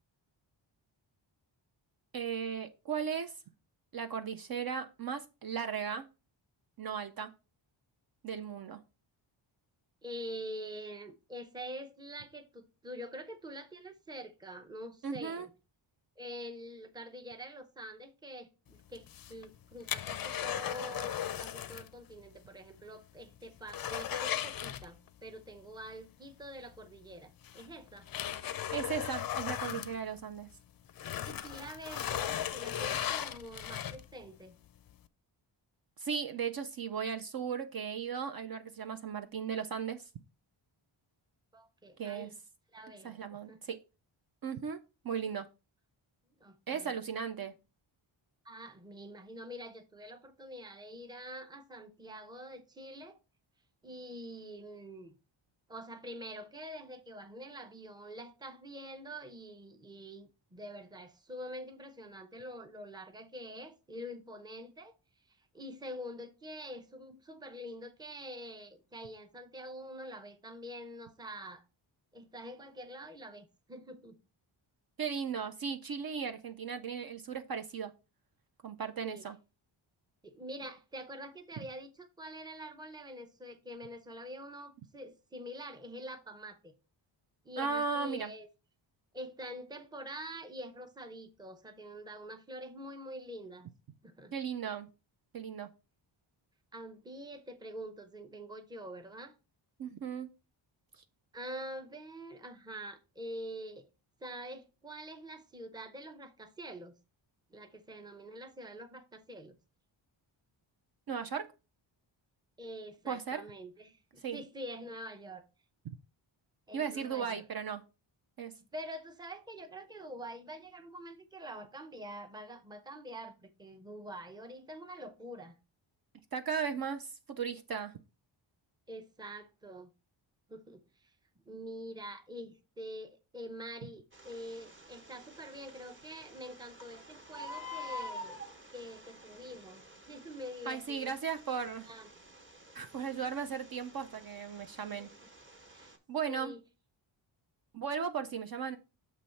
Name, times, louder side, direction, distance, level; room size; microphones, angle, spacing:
voice 1, 2.1-3.3 3.9-6.0 6.8-7.3 8.2-8.8 15.0-15.5 28.7-30.5 36.0-40.1 42.0-42.3 43.0-43.8 44.4-45.5 46.7-47.5 75.0-77.9 78.6-79.4 87.6-88.3 94.3-94.9 95.3-95.7 99.8-100.3 101.0-101.1 111.1-111.5 113.1-113.4 114.2-114.4 116.7-117.8 118.4-118.5 126.3-127.9 140.7-141.9 142.7-145.1 146.1-146.5 147.7-148.8, right 6 dB, 50° right, 0.6 m, -36 dB
voice 2, 10.0-15.5 16.2-28.1 31.1-34.5 41.5-42.4 42.7-43.6 46.4-47.0 48.4-53.2 53.8-55.2 55.7-65.0 65.5-71.6 72.1-74.2 79.0-79.2 80.2-86.7 87.4-88.5 89.1-93.7 94.0-94.3 96.7-99.4 101.3-103.9 104.2-106.9 107.5-109.6 112.6-115.5 116.7-117.4 118.7-125.6 128.9-129.9 130.5-130.8 131.5-138.4 138.7-141.3 141.5-142.1 145.0-145.1 145.7-145.9 146.3-146.6, equal, 10° right, 0.6 m, -46 dB
sound 1, 19.0-21.9 22.2-22.3 22.8-22.9 23.2-25.3 26.7-26.8 27.4-30.6 30.9-34.2 34.8-34.9, left 10 dB, 50° left, 0.5 m, -37 dB
Bird, 134.1-146.0, left 1 dB, 25° right, 1.2 m, -49 dB
6.7 x 3.1 x 5.6 m
wide cardioid pair, 130°, 48 cm